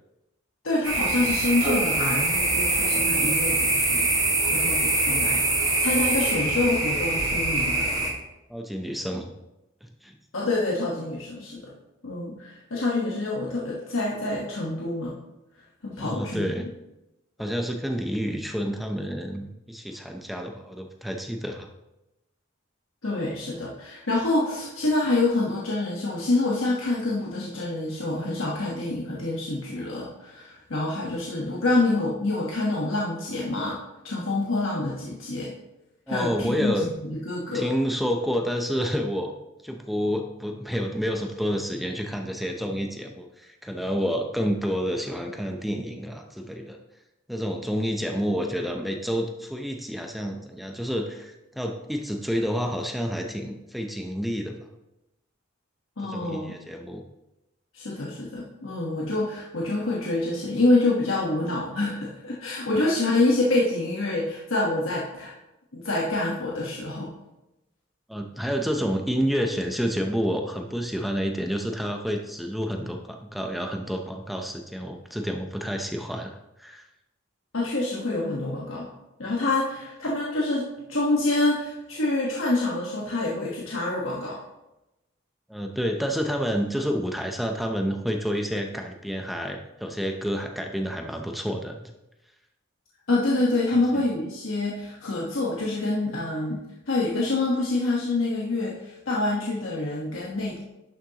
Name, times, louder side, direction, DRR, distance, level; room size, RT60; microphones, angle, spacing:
voice 1, 0.6-4.1 4.5-7.9 10.3-11.7 12.0-15.2 15.8-16.5 23.0-33.8 34.0-35.5 36.1-37.7 56.0-56.5 57.7-65.3 65.7-67.1 77.5-78.9 79.2-84.4 93.1-96.6 96.9-100.6, left 2 dB, 85° left, -4 dB, 1.2 m, -26 dB
sound 1, 0.8-8.1, right 2 dB, 20° right, 2.2 m, -24 dB
voice 2, 8.5-9.3 9.8-10.2 16.0-16.7 17.4-21.7 36.1-36.9 37.5-39.3 39.6-46.8 47.3-54.6 56.0-57.0 68.1-76.9 85.5-91.9 93.7-93.8, equal, ahead, 3 dB, 0.6 m, -29 dB
11.0 x 6.5 x 2.9 m, 0.95 s
head